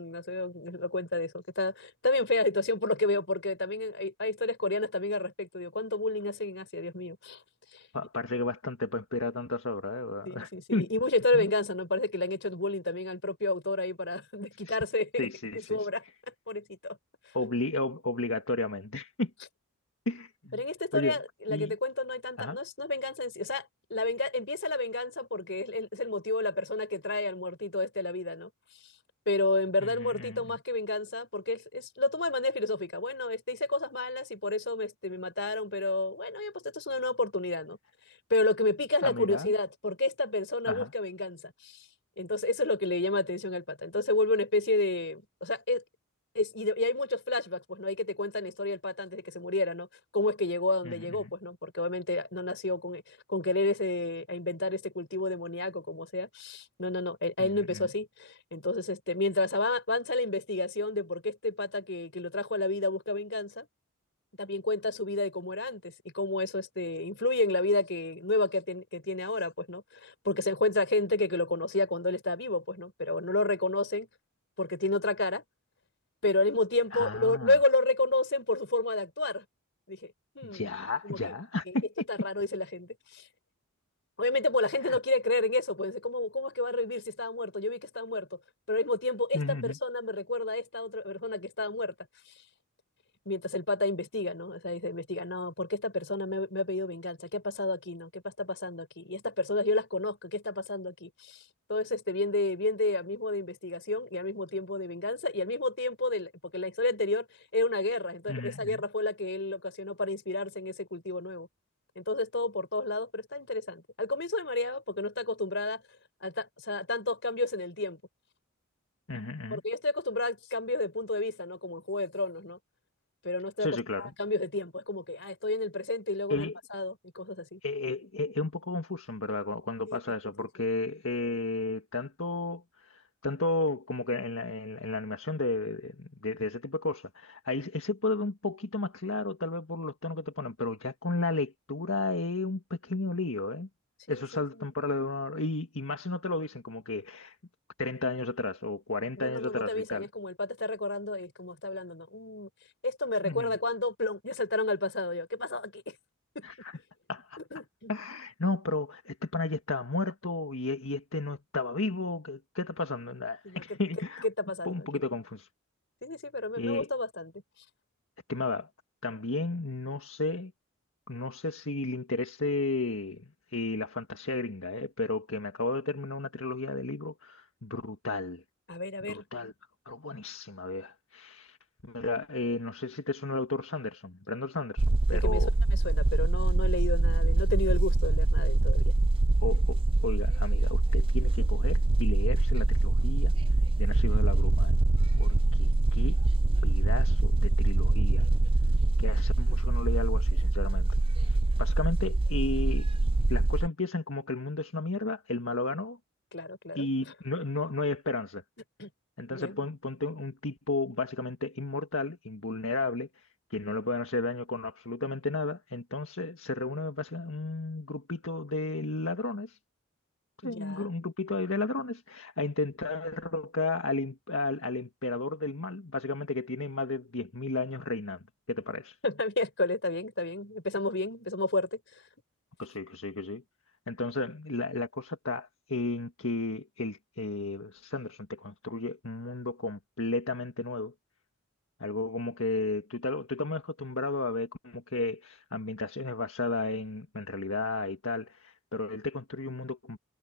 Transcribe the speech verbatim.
no se da cuenta de eso, que está, está bien fea la situación por lo que veo, porque también hay, hay historias coreanas también al respecto. Digo, ¿cuánto bullying hacen en Asia? Dios mío. Pa- parece que bastante para inspirar tantas obras, ¿eh? Sí, Va. sí, sí. Y mucha historia de venganza, ¿no? Parece que le han hecho bullying también al propio autor ahí para quitarse Sí, sí, de su sí, sí. obra. Pobrecito. Obli- ob- obligatoriamente. Pero en esta historia, Oye, la que te y... cuento, no hay tanta, no Ajá. es, no es venganza en sí. O sea, la venga, empieza la venganza porque es el, es el motivo de la persona que trae al muertito este a la vida, ¿no? Pero en verdad el muertito más Mm, que venganza, porque es, es- lo toma de manera filosófica. Bueno, este, hice cosas malas y por eso me, este, me mataron, pero bueno, ya pues esto es una nueva oportunidad, ¿no? Pero lo que me pica es Ah, la mira. curiosidad, ¿por qué esta persona Ajá. busca venganza? Entonces eso es lo que le llama atención al pata. Entonces se vuelve una especie de, o sea, es, es- y, de- y hay muchos flashbacks, pues, ¿no? Hay que te cuentan la historia del pata antes de que se muriera, ¿no? Cómo es que llegó a donde Ujú, llegó, ujú. pues, ¿no? Porque obviamente no nació con, con querer ese, a inventar este cultivo demoníaco, como sea. No, no, no, él, a él no Ujú, empezó ujú. así. Entonces, este, mientras ava- avanza la investigación de por qué este pata que, que lo trajo a la vida busca venganza, también cuenta su vida de cómo era antes y cómo eso este, influye en la vida que, nueva que, ten- que tiene ahora, pues, ¿no? Porque se encuentra gente que, que lo conocía cuando él estaba vivo, pues, ¿no? Pero no lo reconocen porque tiene otra cara, pero al mismo tiempo lo- luego Ah, lo reconocen por su forma de actuar. Dije, "Hmm, ya, como que ya. que esto está raro", dice la gente. Obviamente, pues la gente no quiere creer en eso, pues ¿cómo, cómo es que va a revivir si estaba muerto? Yo vi que estaba muerto, pero al mismo tiempo Ujú, esta ujú. persona me recuerda a esta otra persona que estaba muerta. Mientras el pata investiga, ¿no? O sea, dice, investiga, no, ¿por qué esta persona me, ha me ha pedido venganza? ¿Qué ha pasado aquí, no? ¿Qué pa- está pasando aquí? Y estas personas yo las conozco, ¿qué está pasando aquí? Todo es este, bien de, bien de, al mismo de investigación y al mismo tiempo de venganza y al mismo tiempo de, la- porque la historia anterior era una guerra, entonces Ujú, esa ujú. guerra fue la que él ocasionó para inspirarse en ese cultivo nuevo. Entonces todo por todos lados, pero está interesante. Al comienzo me mareaba porque no está acostumbrada a, ta- o sea, a tantos cambios en el tiempo. Ujú, ujú. Porque yo estoy acostumbrada a cambios de punto de vista, ¿no? Como en Juego de Tronos, ¿no? Pero no estoy Sí, sí, acostumbrada a claro. cambios de tiempo. Es como que, ah, estoy en el presente y luego en el Eh, pasado y cosas así. eh, eh, es un poco confuso, en verdad, cu- cuando Sí, pasa sí, sí, eso, sí, sí. porque eh, tanto, tanto como que en la, en, en la animación de, de- de- de ese tipo de cosas, ahí, ahí se puede ver un poquito más claro, tal vez por los tonos que te ponen, pero ya con la lectura es un pequeño lío, ¿eh? Sí, Esos sí, saltos sí. temporales de una hora. Y, y más si no te lo dicen, como que treinta años atrás o cuarenta No, no, años no, no te atrás y avisan. Es tal. como el pata está recordando y es como está hablando, ¿no? "Mm, esto me recuerda Ujú. cuando, plum, ya saltaron al pasado". Yo, ¿qué pasó aquí? No, pero este pana ya estaba muerto y, y este no estaba vivo. ¿Qué, qué está pasando? Nah. Y yo, ¿qué, qué, qué está Un pasando aquí? poquito confuso. Sí, sí, sí, pero me, me Eh, gustó bastante. Estimada, también no sé, no sé si le interese eh, la fantasía gringa, eh, pero que me acabo de terminar una trilogía de libros brutal, A ver, a ver. brutal, pero buenísima, vea. Mira, eh, no sé si te suena el autor Sanderson, Brandon Sanderson, De que me suena, pero me suena, pero no, no he leído nada de, no he tenido el gusto de leer nada de él todavía. O- o- oiga, amiga, usted tiene que coger y leerse la trilogía de Nacidos de la Bruma, ¿eh? Porque qué pedazo de trilogía, que hace mucho que no leía algo así, sinceramente. Básicamente, eh, las cosas empiezan como que el mundo es una mierda, el malo ganó Claro, claro. y no, no, no hay esperanza. Entonces Ya. pon- ponte un tipo básicamente inmortal, invulnerable, que no le pueden hacer daño con absolutamente nada. Entonces se reúne básicamente un grupito de ladrones, sí, un, gru- Ya. un grupito ahí de ladrones, a intentar derrocar al, im- al, al emperador del mal, básicamente que tiene más de diez mil años reinando. ¿Qué te parece? La miércoles, está bien, está bien. Empezamos bien, empezamos fuerte. Que sí, que sí, que sí. Entonces, la, la cosa está en que el eh, Sanderson te construye un mundo completamente nuevo. Algo como que tú, te- tú estás muy acostumbrado a ver como que ambientaciones basadas en, en realidad y tal, pero él te construye un mundo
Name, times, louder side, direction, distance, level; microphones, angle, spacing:
voice 1, 0.0-7.4 7.7-7.8 10.3-15.3 15.5-16.0 16.5-17.0 20.5-28.5 29.3-37.8 38.3-41.8 42.2-45.8 46.4-49.9 50.1-63.7 64.4-74.1 74.6-75.4 76.2-79.5 79.9-80.7 81.0-81.2 81.7-81.8 82.1-83.2 84.2-88.4 88.7-91.9 93.3-101.4 101.7-107.3 107.5-111.5 112.0-115.8 116.2-118.0 119.5-122.6 123.2-123.7 124.0-127.6 129.9-130.0 144.1-144.7 149.2-152.5 152.8-156.0 156.4-156.5 156.7-156.8 157.5-157.9 163.4-163.8 164.2-165.0 166.0-167.3 178.7-179.2 185.1-188.9 206.3-207.1 208.8-208.9 209.3-209.6 220.4-220.9 229.0-231.8, left 2 dB, 60° left, 5.1 m, -30 dB
voice 2, 7.9-10.9 11.3-11.5 14.7-14.8 15.2-15.9 17.3-19.3 20.1-20.6 20.9-21.2 21.5-21.7 22.4-22.6 29.8-30.4 39.0-39.5 40.7-40.9 50.8-50.9 57.4-57.8 76.9-77.5 80.4-81.9 84.9-85.0 89.3-89.8 108.3-108.8 119.1-119.6 123.6-124.1 126.3-126.6 127.6-143.7 144.1-147.4 147.8-150.1 153.2-153.5 156.4-156.7 157.1-157.4 157.9-164.3 164.6-165.5 166.6-166.9 168.3-168.7 169.0-170.5 171.1-178.4 179.1-179.5 179.9-181.6 181.8-185.5 189.4-193.3 193.8-194.8 195.2-196.2 196.6-198.3 199.0-200.9 201.2-202.9 203.3-206.0 206.8-208.4 209.2-219.6 220.4-229.0 232.6-233.4 233.9-240.9 241.8-250.0, left 3 dB, 75° left, 1.7 m, -33 dB
sound 1, 184.8-203.7, right 2 dB, 25° right, 0.4 m, -24 dB
head